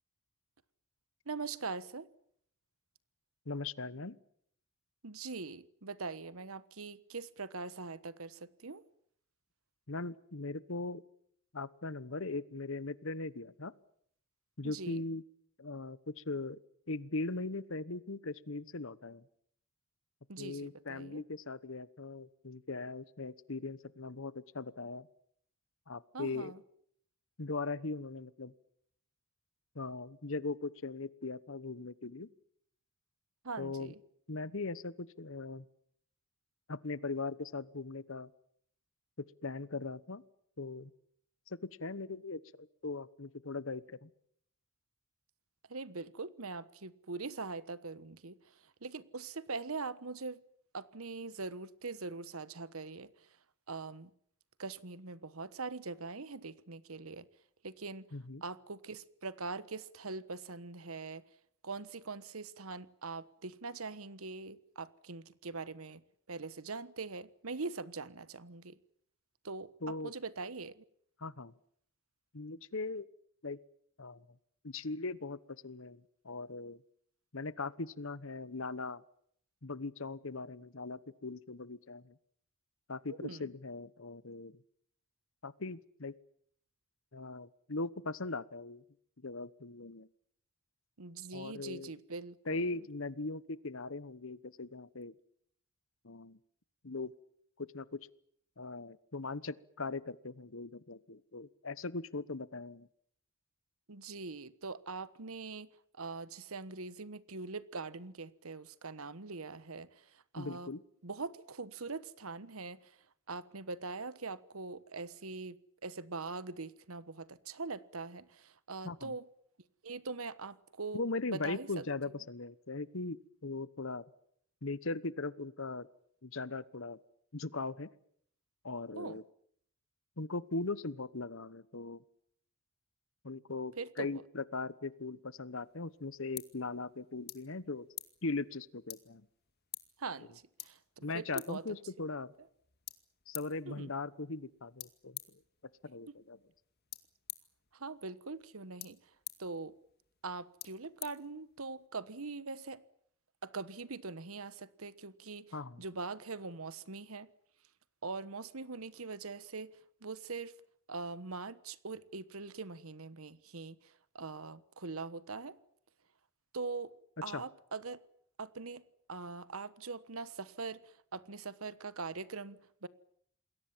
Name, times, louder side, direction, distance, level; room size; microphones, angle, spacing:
voice 1, 1.3-2.1 5.0-8.8 14.6-15.0 20.3-21.2 26.1-26.6 33.4-34.0 45.7-48.4 48.8-50.4 50.7-53.1 53.7-54.1 54.6-57.3 57.6-58.1 58.4-61.2 61.6-66.0 66.3-68.8 69.4-69.7 70.0-70.8 83.1-83.5 91.0-92.4 103.9-105.7 106.0-110.0 110.3-110.7 111.0-112.9 113.3-115.6 115.8-119.2 119.8-121.0 121.3-121.8 128.9-129.2 133.8-134.2 140.0-141.6 143.7-143.9 147.7-149.0 149.4-149.7 150.2-152.8 153.4-157.3 158.0-160.5 160.9-165.6 166.5-166.9 167.2-168.0 168.4-168.8 169.1-172.9, right 4 dB, 80° right, 1.3 m, -42 dB
voice 2, 3.5-4.2 9.9-11.0 11.5-13.7 14.6-15.2 15.6-16.6 16.9-19.2 20.4-25.1 25.9-26.5 27.4-28.5 29.7-32.3 33.6-33.9 34.3-35.6 36.7-38.3 39.4-40.2 40.6-40.9 41.5-44.1 58.1-58.4 69.8-70.1 71.2-71.5 72.3-73.1 73.4-73.6 74.0-74.2 74.6-76.8 77.3-79.0 79.6-82.1 82.9-84.6 85.4-86.1 87.1-88.8 89.2-90.1 91.3-91.9 92.5-95.1 96.0-96.4 96.8-97.1 97.6-98.0 98.6-102.9 110.3-110.8 118.8-119.1 120.9-124.0 124.6-125.9 126.2-127.0 127.3-127.9 128.6-129.2 130.2-132.0 133.2-137.9 138.2-139.3 141.0-142.3 143.3-145.4 145.8-146.4 155.5-155.8 167.3-167.4, left 3 dB, 65° left, 1.1 m, -39 dB
sound 1, 135.6-151.9, left 15 dB, 45° left, 2.2 m, -51 dB
28.0 x 21.5 x 7.4 m
head